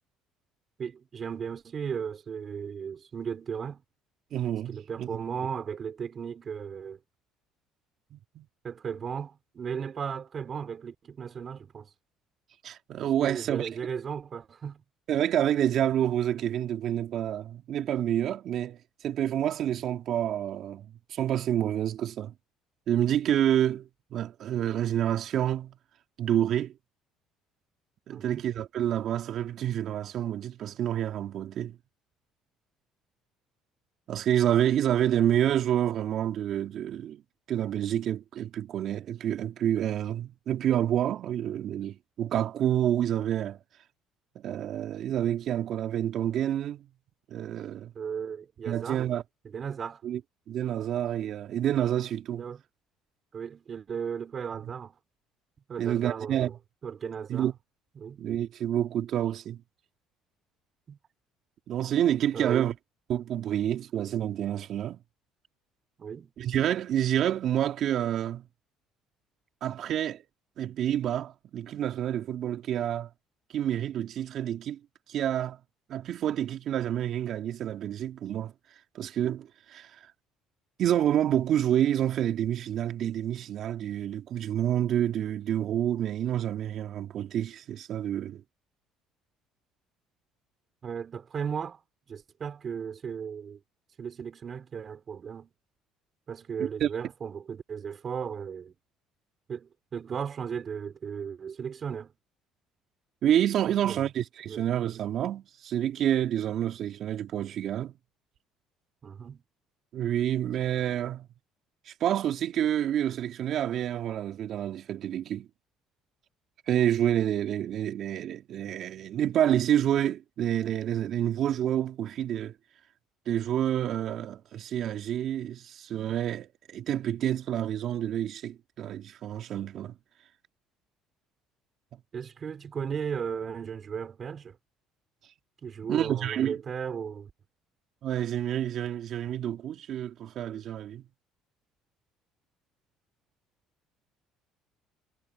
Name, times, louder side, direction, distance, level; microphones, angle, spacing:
voice 1, 0.8-3.8 4.7-7.0 8.6-11.9 13.2-14.8 28.1-28.4 47.9-49.0 49.4-50.0 52.3-52.6 53.3-55.0 55.7-56.5 56.8-57.5 58.0-58.2 60.9-61.0 62.3-62.8 66.0-66.3 90.8-91.8 92.1-93.6 94.0-95.5 96.3-98.7 99.5-102.1 103.7-104.1 104.4-104.7 109.0-109.4 132.1-134.6 135.6-137.3, right 7 dB, 45° right, 4.5 m, -36 dB
voice 2, 4.3-5.2 8.1-8.5 12.6-13.7 15.1-22.3 22.9-25.7 26.2-26.7 28.1-31.8 34.1-37.2 37.5-43.6 44.3-46.9 47.3-47.9 48.6-49.2 50.0-50.2 50.5-52.5 55.8-56.5 57.3-57.5 58.2-59.6 61.7-62.7 63.1-65.0 66.4-68.5 69.6-70.2 70.6-73.1 73.5-74.8 75.1-75.6 75.9-78.5 78.9-80.1 80.8-88.4 96.8-96.9 103.2-107.9 109.9-111.3 111.8-115.5 116.7-122.5 123.3-129.9 135.9-136.6 138.0-141.0, right 11 dB, 60° right, 3.3 m, -28 dB
supercardioid pair, 85°, 0 cm